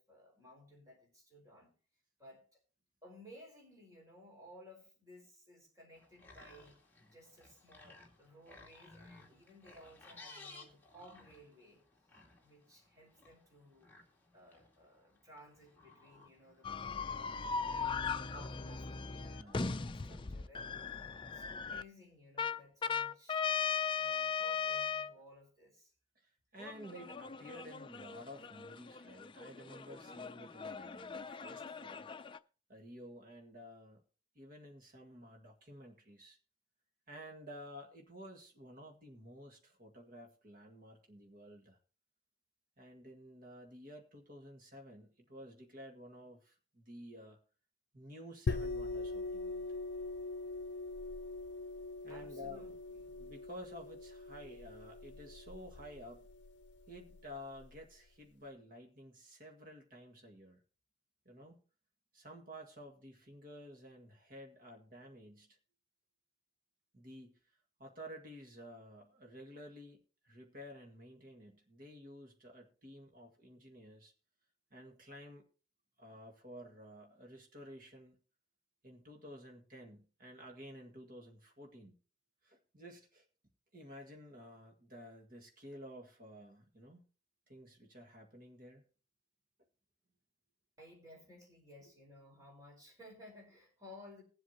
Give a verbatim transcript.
uh, mountain that it stood on. But amazingly, you know, all of this is connected by just a small roadways, and even they also have, you know, cog railway, which helps them to uh, uh, transit between, you know, the mountain and the bottom of the uh, infrastructure. Well, so amazing, you know, that so much uh, thought went into all of this. And it appeared in a lot of movies, right? I remember seeing it in uh, Fast Five, uh, Rio, and uh, even in some uh, documentaries. And uh, it was one of the most photographed landmark in the world. And in uh, the year two thousand seven, it was declared one of the uh, new seven wonders of the world. And uh, Absolutely. because of its high, uh, it is so high up, it uh, gets hit by lightning several times a year. You know, some parts of the fingers and head are damaged. The authorities uh, regularly repair and maintain it. They used a team of engineers and climb uh, for uh, restoration in two thousand ten and again in two thousand fourteen. Just imagine uh, the the scale of uh, you know things which are happening there. I definitely guess, you know, how much all the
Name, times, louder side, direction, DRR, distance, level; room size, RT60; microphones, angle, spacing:
voice 1, 0.0-1.7 2.2-2.6 3.0-6.8 7.1-11.8 12.4-13.9 14.3-18.0 18.3-21.0 21.3-23.4 23.9-25.9 52.1-53.1 90.8-94.2, left 1 dB, 20° right, -2 dB, 4.8 m, -58 dB
sound 1, 5.9-16.7, left 3 dB, 10° left, 2.1 m, -59 dB
sound 2, 16.6-21.8 22.4-25.1 26.6-32.4, left 6 dB, 30° left, 0.4 m, -39 dB
voice 2, 19.1-20.4 26.2-32.1 32.7-34.0 34.4-36.4 37.1-41.8 42.8-47.4 47.9-49.8 52.0-52.8 53.1-56.3 56.9-60.6 61.3-61.6 62.1-65.6 66.9-67.3 67.8-70.0 70.2-74.1 74.7-75.4 76.0-78.2 78.8-82.0 82.4-83.2 83.7-87.1 87.5-88.8, equal, 50° right, 2 dB, 1.8 m, -52 dB
sound 3, 48.5-57.8, left 3 dB, 90° left, 0.5 m, -42 dB
21.0 x 7.9 x 2.9 m, 0.37 s
head